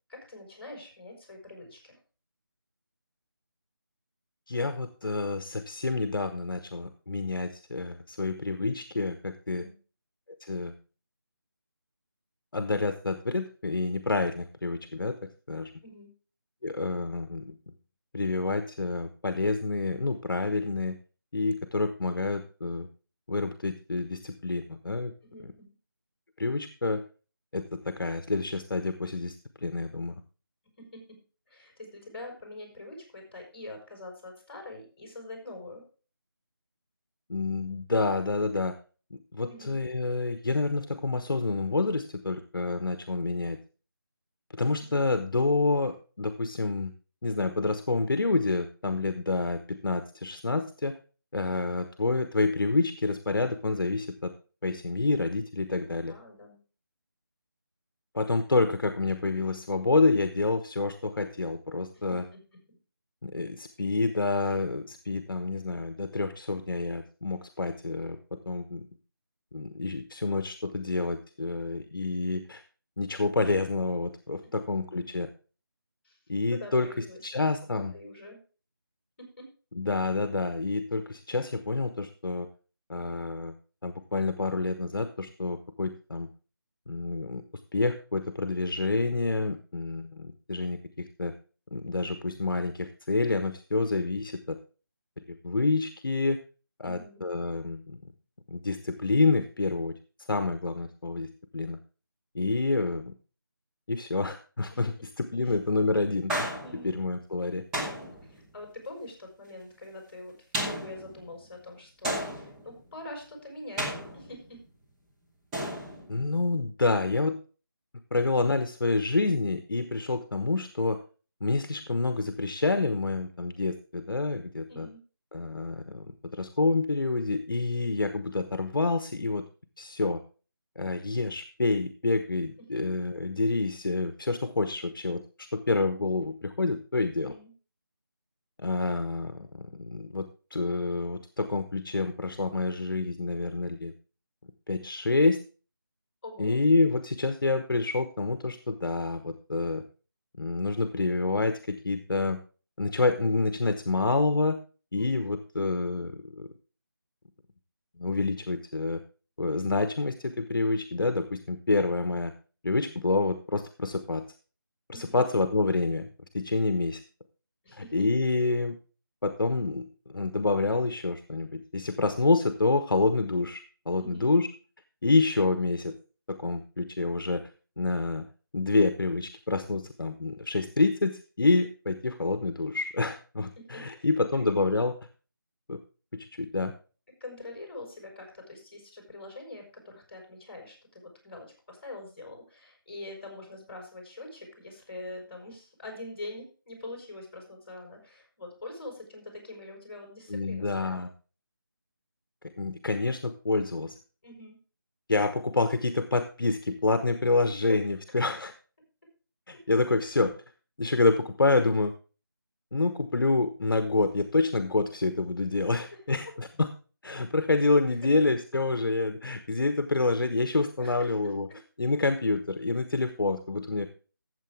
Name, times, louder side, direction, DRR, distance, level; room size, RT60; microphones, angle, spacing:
voice 1, 0.1-2.0 9.5-9.8 15.8-16.1 25.2-25.8 30.8-31.2 31.5-35.8 39.5-39.8 44.9-45.0 55.9-56.6 61.9-62.4 62.7-62.8 76.0-76.2 76.5-77.3 77.6-78.4 79.2-79.5 96.8-97.3 104.7-105.1 105.5-105.6 106.6-106.9 108.0-110.4 110.6-114.6 124.7-125.0 132.7-132.8 137.2-137.5 146.2-146.6 155.0-155.2 164.9-165.3 167.6-168.1 174.0-174.3 183.6-184.1 184.3-184.5 187.2-201.0 204.2-204.6 207.7-207.8 216.1-216.2 218.0-218.1 220.8-221.1 221.5-221.6, left 2 dB, 30° left, 1 dB, 5.5 m, -44 dB
voice 2, 4.5-9.6 10.4-10.7 12.5-15.7 16.6-17.5 18.1-21.0 21.3-22.9 23.3-25.1 26.4-27.0 27.5-29.3 29.6-30.1 37.3-38.7 39.1-43.6 44.5-46.9 47.2-50.9 51.3-54.3 54.6-56.1 58.1-62.2 63.2-68.2 68.5-68.9 69.5-72.6 73.0-75.3 76.3-77.9 79.7-82.5 82.9-83.6 83.8-86.3 86.9-87.4 87.7-91.3 91.7-94.5 95.4-96.4 96.8-98.0 98.5-99.9 100.3-101.3 101.5-101.8 102.3-103.1 103.9-104.9 105.3-106.5 106.8-107.6 116.1-117.3 118.1-121.0 121.4-124.9 125.3-129.4 129.8-130.2 130.8-135.2 135.5-137.3 138.6-143.9 144.7-145.4 146.4-149.8 150.4-152.4 152.8-154.6 154.9-156.5 158.0-159.0 159.4-162.3 162.6-164.2 164.9-166.1 166.3-167.0 167.8-168.8 169.2-174.5 175.0-175.9 176.3-177.4 177.8-178.2 178.5-184.9 185.7-185.8 186.1-186.7 200.3-201.1 202.6-204.0 205.1-208.5 209.5-210.3 210.8-211.9 212.7-216.7 217.0-221.5 221.8-223.9, left 3 dB, 65° left, 9 dB, 1.0 m, -28 dB
sound 1, 106.3-107.1 107.7-108.6 110.5-111.3 112.0-112.8 113.8-114.6 115.5-116.3, equal, 5° right, 0.7 m, -33 dB
14.0 x 7.7 x 3.6 m, 0.36 s
figure-of-eight pair, 170°, 12 cm